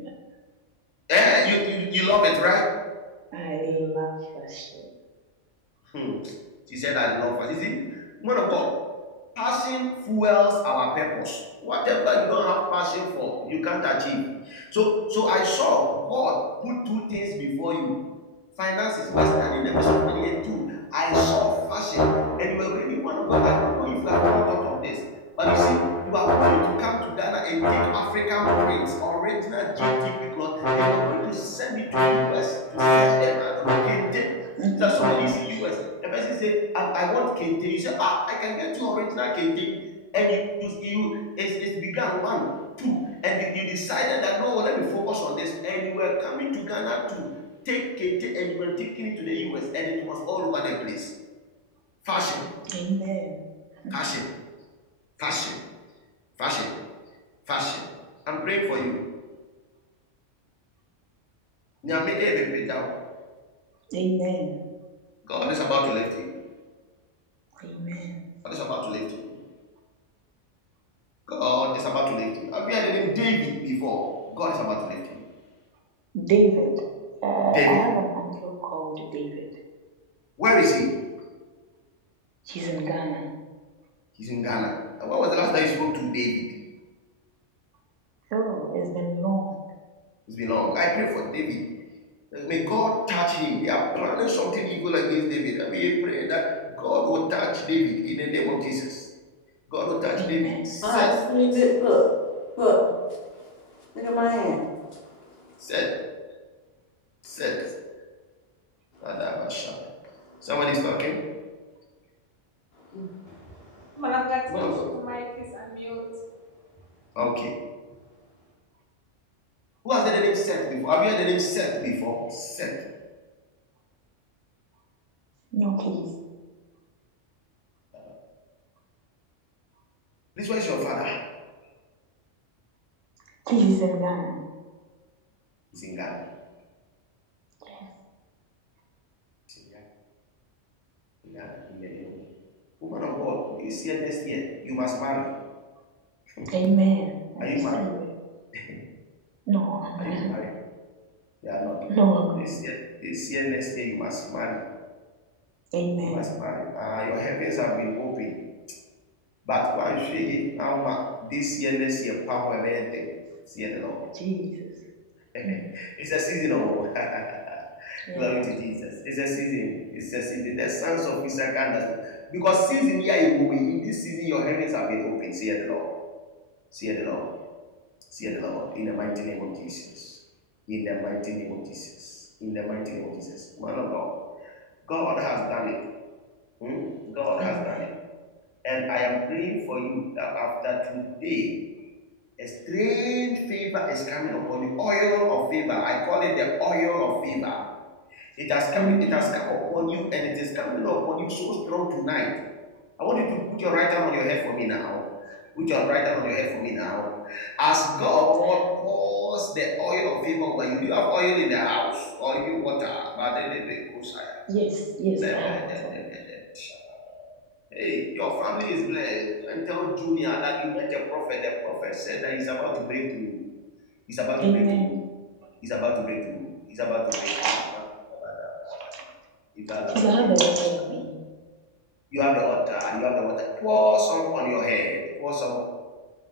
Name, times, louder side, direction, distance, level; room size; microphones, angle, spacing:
voice 1, 1.1-2.7 5.9-6.3 6.7-8.7 9.4-18.0 18.6-22.1 22.4-25.0 25.4-34.3 34.8-39.7 40.1-42.5 42.8-47.3 47.7-51.1 52.0-52.5 53.9-54.3 55.2-55.6 56.4-56.7 57.5-57.9 58.3-59.0 61.8-62.9 65.2-66.3 68.4-69.4 71.3-75.2 77.5-77.8 80.4-81.0 84.2-86.4 90.3-91.6 92.3-99.1 99.7-101.2 105.6-106.0 107.3-107.7 109.0-109.8 110.4-111.2 114.5-114.8 117.2-117.6 119.8-122.8 130.4-131.2 135.7-136.2 139.6-139.8 141.2-142.1 142.8-145.3 146.4-146.5 147.4-147.8 148.5-148.8 150.0-150.5 151.4-151.8 152.4-152.7 153.0-154.6 156.0-158.3 159.5-163.1 163.5-164.1 165.3-176.0 176.7-177.3 178.1-180.2 180.7-184.1 184.4-184.5 184.9-185.8 186.6-187.9 188.6-191.5 192.4-197.7 198.1-202.3 203.0-214.4 215.2-217.0 217.7-223.4 224.1-224.9 225.6-227.3 227.7-227.8 228.2-228.8 229.6-230.3 232.1-235.6, left 2 dB, 75° left, 1.1 m, -26 dB
voice 2, 3.3-4.9 8.5-8.6 34.6-35.1 35.4-35.7 52.7-53.4 53.8-53.9 63.9-64.6 67.6-68.2 76.1-76.8 77.2-79.5 82.5-83.3 88.3-89.6 100.2-100.7 125.5-126.1 133.5-134.4 137.6-137.9 146.5-148.1 149.5-150.3 151.9-152.5 155.7-156.3 164.1-164.7 165.4-165.6 168.1-168.4 187.4-187.9 198.7-199.3 208.5-208.6 214.5-216.0 224.4-224.9 227.1-227.8 228.7-229.0 229.7-231.1, right 3 dB, 90° right, 1.0 m, -25 dB
sound 1, 19.1-20.4 21.1-22.6 23.3-24.8 25.4-27.0 27.6-29.0 29.8-30.4 30.6-31.3 31.9-34.2 35.0-35.3, left 1 dB, 15° left, 1.1 m, -23 dB
voice 3, 100.8-102.0 102.6-102.8 103.9-104.6 112.9-113.1, left 2 dB, 60° left, 1.0 m, -21 dB
voice 4, 113.3-116.0, left 2 dB, 45° right, 0.5 m, -31 dB
4.0 x 2.3 x 3.5 m
omnidirectional pair, 1.3 m